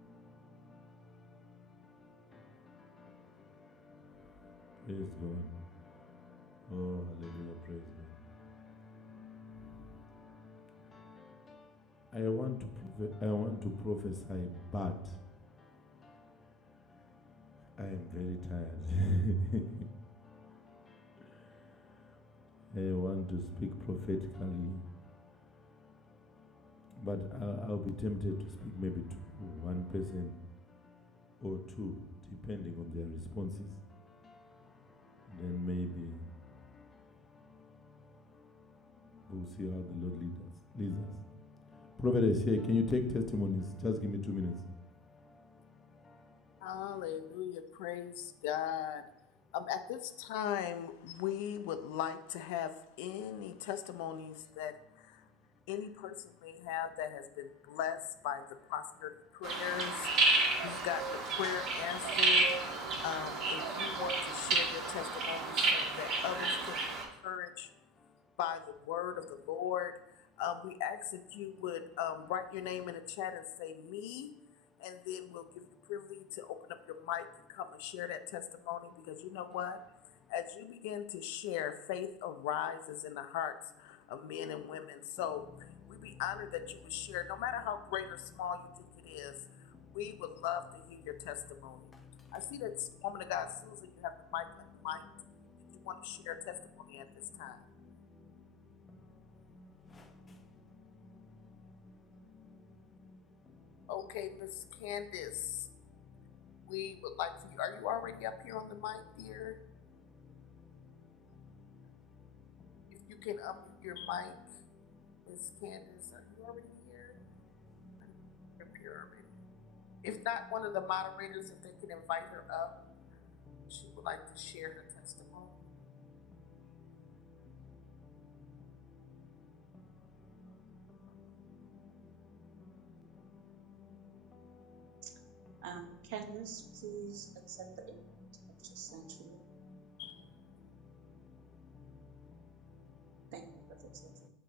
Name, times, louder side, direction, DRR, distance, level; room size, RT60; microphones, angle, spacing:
voice 1, 4.9-5.4 6.7-7.8 12.1-12.6 13.0-13.6 13.8-14.5 14.7-14.9 17.8-19.6 22.7-24.7 27.0-28.3 28.8-29.0 29.6-30.3 31.4-31.9 32.5-33.5 35.4-36.1 39.3-40.3 40.8-41.0 42.0-44.5, left 2 dB, 15° left, 6 dB, 0.6 m, -34 dB
voice 2, 46.6-49.0 49.5-55.2 55.7-62.7 63.0-67.7 68.4-74.3 74.8-79.8 80.3-89.4 89.9-91.9 92.3-95.0 95.8-96.6 96.9-97.6 103.9-105.7 106.7-109.6 113.1-114.3 115.3-117.1 118.0-118.1 118.8-119.2 120.0-122.7 123.7-125.6 140.0-140.2, left 10 dB, 70° left, 10 dB, 0.5 m, -40 dB
sound 1, 59.4-67.0, right 3 dB, 45° right, 1.3 m, -31 dB
voice 3, 135.6-137.6 137.8-138.0 138.7-139.4 143.3-143.4 144.0-144.1, right 7 dB, 70° right, 6 dB, 0.7 m, -45 dB
6.7 x 3.8 x 3.9 m, 0.82 s
supercardioid pair, 150°, 0 cm